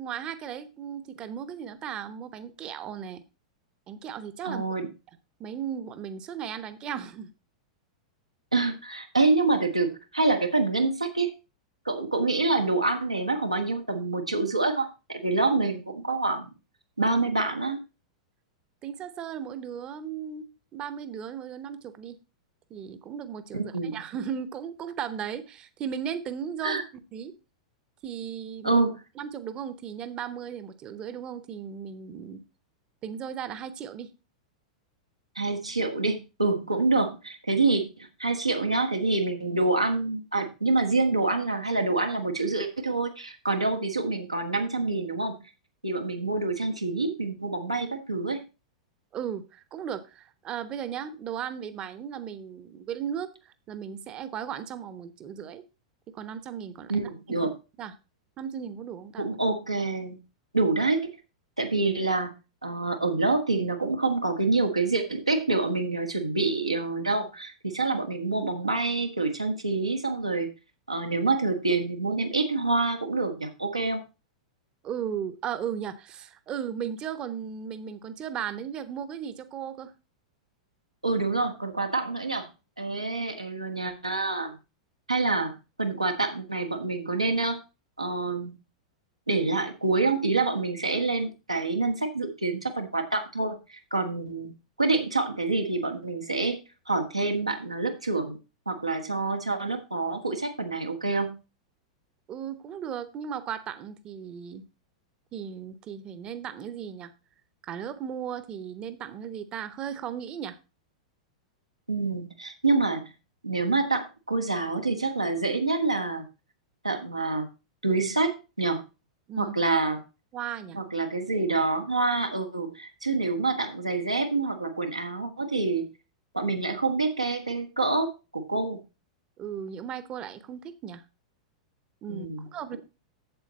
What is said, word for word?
Ngoài hai cái đấy thì cần mua cái gì nữa ta? Mua bánh kẹo này. Bánh kẹo thì chắc là Ôi. mấy bọn mình suốt ngày ăn bánh kẹo. Ê, nhưng mà từ từ, hay là cái phần ngân sách ấy, cậu cậu nghĩ là đồ ăn này mất khoảng bao nhiêu, tầm một triệu rưỡi không? Tại vì lớp này cũng có khoảng ba mươi bạn á. Tính sơ sơ là mỗi đứa ba mươi đứa, mỗi đứa năm chục đi. Thì cũng được một triệu rưỡi đấy Ừ. nhỉ. cũng cũng tầm đấy. Thì mình nên tính rồi một tí. Thì một Ừ. năm chục đúng không? Thì nhân ba mươi thì một triệu rưỡi đúng không? Thì mình tính rồi ra là hai triệu đi. Hai triệu đi, ừ cũng được. Thế thì hai triệu nhá. Thế thì mình đồ ăn à, nhưng mà riêng đồ ăn là hay là đồ ăn là một triệu rưỡi thôi. Còn đâu ví dụ mình còn năm trăm nghìn đúng không, thì bọn mình mua đồ trang trí, mình mua bóng bay các thứ ấy. Ừ, cũng được. À, bây giờ nhá, đồ ăn với bánh là mình với nước là mình sẽ gói gọn trong vòng một triệu rưỡi. Thì còn năm trăm nghìn còn Ừ, lại là hay không? được, Dạ, năm trăm nghìn có đủ không ta? cũng ok, đủ đấy. Tại vì là ờ, ở lớp thì nó cũng không có cái nhiều cái diện tích để bọn mình ờ, chuẩn bị ờ, đâu. Thì chắc là bọn mình mua bóng bay kiểu trang trí, xong rồi ờ, nếu mà thừa tiền thì mua thêm ít hoa cũng được nhỉ, ok không? Ừ, ờ ừ nhỉ. Ừ, mình chưa còn mình mình còn chưa bàn đến việc mua cái gì cho cô cơ. Ừ đúng rồi, còn quà tặng nữa nhở. Ê, em luôn nha. Hay là phần quà tặng này bọn mình có nên ờ, ờ, để lại cuối không? Ý là bọn mình sẽ lên cái ngân sách dự kiến cho phần quà tặng thôi. Còn quyết định chọn cái gì thì bọn mình sẽ hỏi thêm bạn lớp trưởng hoặc là cho cho lớp phó phụ trách phần này, ok không? Ừ, cũng được, nhưng mà quà tặng thì thì thì phải nên tặng cái gì nhỉ? Cả lớp mua thì nên tặng cái gì ta? Hơi khó nghĩ nhỉ. Ừ. Nhưng mà nếu mà tặng cô giáo thì chắc là dễ nhất là tặng à, túi xách nhở, Ừ, hoặc là hoa nhỉ. hoặc là cái gì đó hoa, ừ ừ. Chứ nếu mà tặng giày dép hoặc là quần áo thì bọn mình lại không biết cái cái cỡ của cô. Ừ, nhỡ may cô lại không thích nhỉ. Ừ, Ừ. cũng hợp lý.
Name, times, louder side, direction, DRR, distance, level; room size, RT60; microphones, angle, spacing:
voice 1, 0.0-3.2 3.9-4.6 5.4-7.3 18.8-20.5 20.7-22.2 22.7-26.8 27.1-27.3 28.0-28.8 29.2-32.4 33.0-34.1 49.1-55.6 56.1-57.1 57.4-57.5 57.8-57.9 58.4-59.3 74.8-79.9 102.3-104.6 105.3-107.1 107.6-110.6 119.3-119.5 120.3-120.8 129.4-131.0 132.0-132.8, right 8 dB, 30° right, 13 dB, 1.0 m, -36 dB
voice 2, 4.4-4.9 8.5-11.3 11.8-16.5 17.0-17.8 23.5-24.0 26.6-26.8 28.6-29.0 35.3-37.9 38.2-45.4 45.8-48.4 56.9-57.5 59.2-60.2 60.5-61.0 61.6-62.3 62.6-70.5 70.9-74.0 81.0-82.5 82.8-84.5 85.1-85.5 85.8-87.6 88.0-88.6 89.3-94.5 94.8-96.6 96.9-98.4 98.6-101.3 111.9-113.1 113.4-116.2 116.8-117.5 117.8-118.8 119.4-120.0 120.7-125.8 126.3-128.1 128.3-128.8 132.1-132.5, right 3 dB, 85° right, 4 dB, 1.6 m, -27 dB
8.0 x 7.9 x 4.2 m, 0.29 s
figure-of-eight pair, 95°, 3 cm